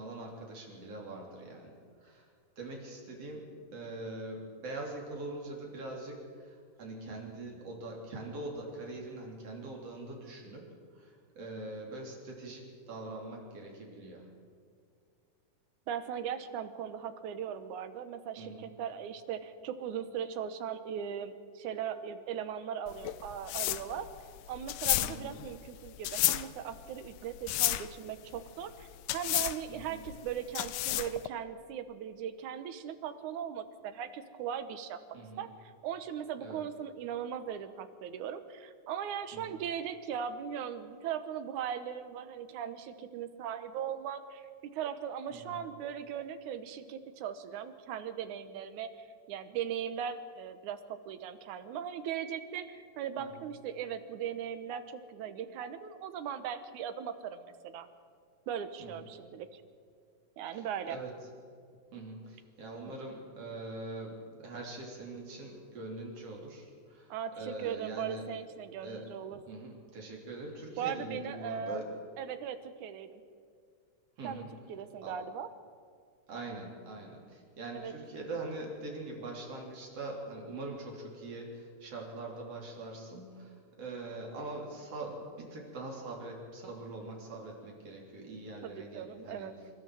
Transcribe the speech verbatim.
falan arkadaşım bile vardır yani. Demek istediğim e, beyaz yakalı olunca da birazcık hani kendi oda, kendi oda kariyerin hani kendi odağında düşünüp e, böyle stratejik davranmak gerekebiliyor. Ben sana gerçekten bu konuda hak veriyorum bu arada. Mesela şirketler işte çok uzun süre çalışan e, şeyler, elemanlar alıyor, arıyorlar. Ama mesela bu biraz mümkünsüz gibi. Hem mesela asgari ücretle şu an geçirmek çok zor. Hem de hani herkes böyle kendisi böyle kendisi yapabileceği, kendi işinin patronu olmak ister. Herkes kolay bir iş yapmak Hı-hı. ister. Onun için mesela bu evet. konusunda inanılmaz derecede hak veriyorum. Ama yani şu an gelecek ya, bilmiyorum. Bir taraftan da bu hayallerim var. Hani kendi şirketimin sahibi olmak. Bir taraftan ama şu an böyle görünüyor ki bir şirkette çalışacağım. Kendi deneyimlerimi, yani deneyimler e, biraz toplayacağım kendime. Hani gelecekte hani baktım işte evet bu deneyimler çok güzel, yeterli mi? O zaman belki bir adım atarım mesela. Böyle düşünüyorum Hı-hı. şimdilik. Yani böyle. Evet. Hı-hı. Yani umarım e, her şey senin için gönlünce olur. Aa, teşekkür ee, ederim. Yani, bu arada senin için de gönlünce e, olur. Hı-hı. Teşekkür ederim. Türkiye'de bu arada beni, bu arada? E, evet evet Türkiye'deydim. Sen de Türkiye'desin galiba. Aynen, aynen. Yani evet. Türkiye'de hani dediğim gibi başlangıçta hani umarım çok çok iyi şartlarda başlarsın. Ee, ama sa- bir tık daha sabret, sabırlı olmak, sabretmek gerekiyor iyi yerlere Tabii gel. canım, hani evet.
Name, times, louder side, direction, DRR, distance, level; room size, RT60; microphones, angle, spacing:
voice 1, 0.0-1.7 2.0-2.3 2.6-10.7 10.9-14.3 18.4-18.7 25.0-25.3 29.7-30.0 35.1-35.5 36.4-36.7 39.3-39.5 45.3-45.6 53.2-53.5 58.8-59.0 60.5-61.1 61.9-68.3 68.8-71.8 74.2-74.5 75.0-75.2 76.3-89.5, right 2 dB, 50° right, -1 dB, 4.3 m, -43 dB
voice 2, 15.9-24.1 24.5-35.0 35.4-57.9 58.5-59.6 60.4-61.0 67.1-69.4 70.8-71.8 72.2-73.2 74.2-74.4 74.7-75.5 77.7-77.9 88.6-89.5, right 8 dB, 70° right, 10 dB, 2.4 m, -39 dB
sound 1, 22.9-31.3, left 16 dB, 90° left, 2.3 m, -33 dB
25.5 x 13.5 x 7.7 m, 2.1 s
omnidirectional pair, 3.7 m